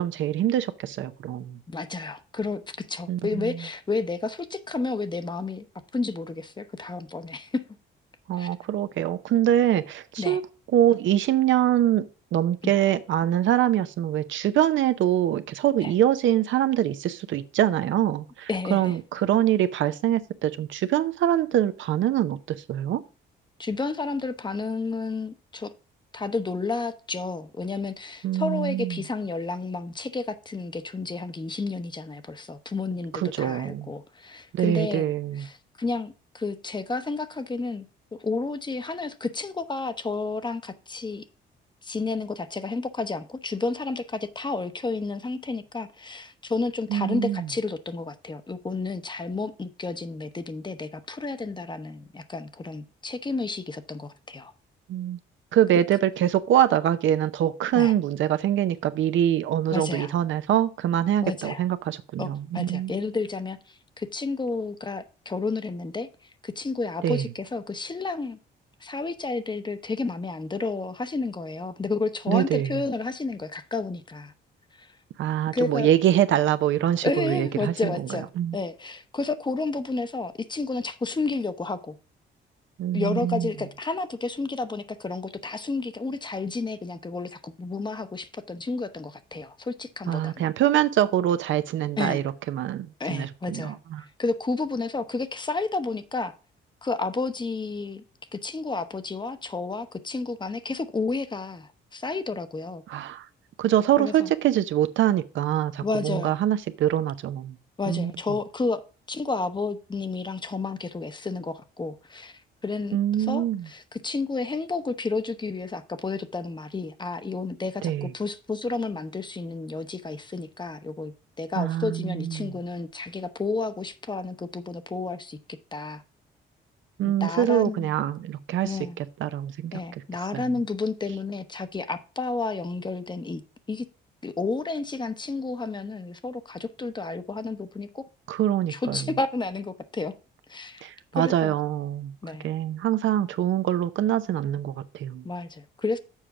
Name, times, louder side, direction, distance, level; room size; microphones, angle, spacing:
voice 1, 0.0-1.6 3.1-3.6 8.3-10.4 10.7-12.1 12.3-23.0 28.2-29.0 33.1-33.9 34.5-35.5 46.9-47.5 54.9-55.2 55.5-63.0 67.0-67.3 72.3-72.8 75.2-78.6 82.8-83.5 90.1-94.0 102.9-103.3 103.6-107.6 107.9-108.1 112.9-113.7 117.8-118.1 121.6-122.5 127.0-129.7 130.3-130.5 138.3-139.1 140.8-142.1 142.4-145.3, right 11 dB, 75° right, 0.7 m, -24 dB
voice 2, 1.7-5.6 5.9-7.6 8.4-8.5 10.2-10.4 12.6-12.7 15.8-15.9 18.5-19.0 23.6-25.7 26.1-35.1 35.4-37.8 38.1-41.2 41.8-54.5 57.7-57.9 59.7-60.1 61.2-61.6 62.2-66.1 66.4-68.4 68.8-74.3 74.7-74.9 75.5-75.9 77.0-82.0 82.9-90.5 92.0-92.2 93.0-93.8 94.2-96.3 96.8-98.0 98.3-102.8 104.0-104.3 105.8-106.4 107.8-108.8 109.1-126.0 127.0-127.9 128.6-129.0 129.7-133.4 133.7-133.9 134.2-138.1 138.7-140.2 140.5-141.5 142.2-142.5 145.2-146.0, left 3 dB, 20° left, 0.8 m, -31 dB
7.2 x 5.0 x 5.8 m
cardioid pair, 90°, 20 cm